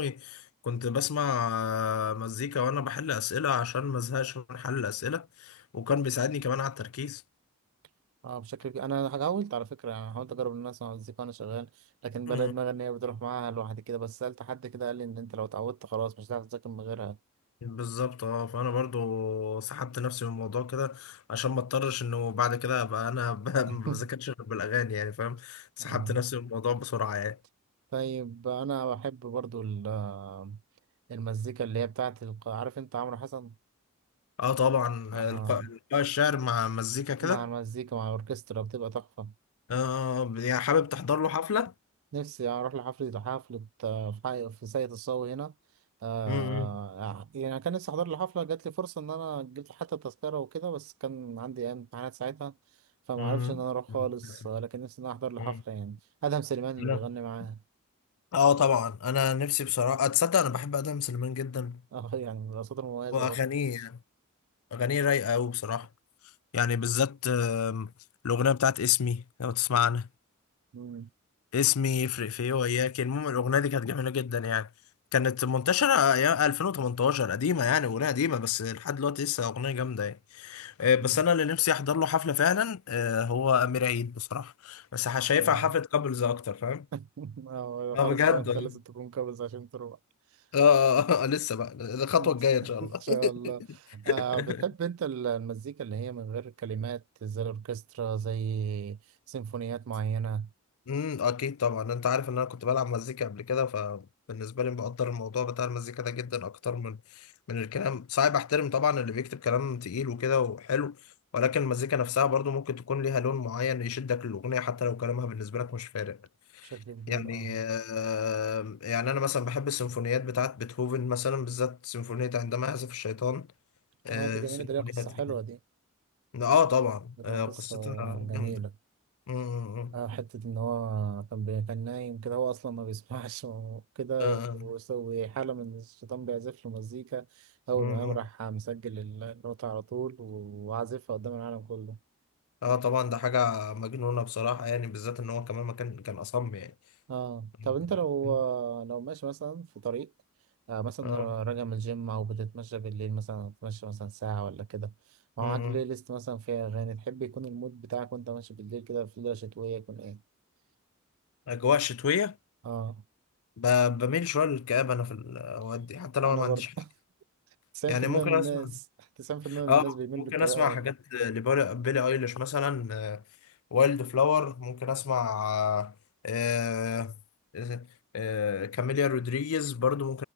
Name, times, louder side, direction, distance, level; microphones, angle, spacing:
voice 1, 0.0-7.2 12.3-12.5 17.6-27.4 34.4-37.5 39.7-41.7 46.3-46.7 53.2-53.6 55.4-55.6 56.8-57.0 58.3-61.8 63.1-64.0 64.7-65.9 66.5-67.9 68.2-70.1 71.5-74.7 75.1-86.9 87.9-88.7 90.5-93.3 94.1-94.6 100.9-111.0 111.3-116.2 117.1-123.5 124.0-125.1 126.3-128.6 129.3-130.0 134.2-134.6 137.8-138.2 142.6-146.7 148.3-148.4 151.0-151.3 155.4-155.8 161.5-162.4 163.6-166.7 167.9-168.7 169.7-173.2 173.7-175.9 176.2-177.1 177.5-177.9 178.1-180.2, left 7 dB, 85° left, 0.5 m, -28 dB
voice 2, 8.2-17.2 23.7-24.0 25.8-26.2 27.9-30.6 31.1-33.5 35.1-35.6 37.2-39.3 42.1-45.5 46.0-52.5 53.1-57.6 61.9-63.4 70.7-71.1 81.0-81.1 85.4-85.5 86.9-88.7 89.0-90.0 90.3-90.4 92.2-92.3 93.0-99.0 99.3-100.5 116.7-117.5 124.1-125.6 127.3-128.7 129.9-142.0 147.1-150.1 150.7-160.2 162.6-163.0 166.2-166.9 167.7-168.7 169.0-170.8, right 8 dB, 75° right, 0.3 m, -34 dB
head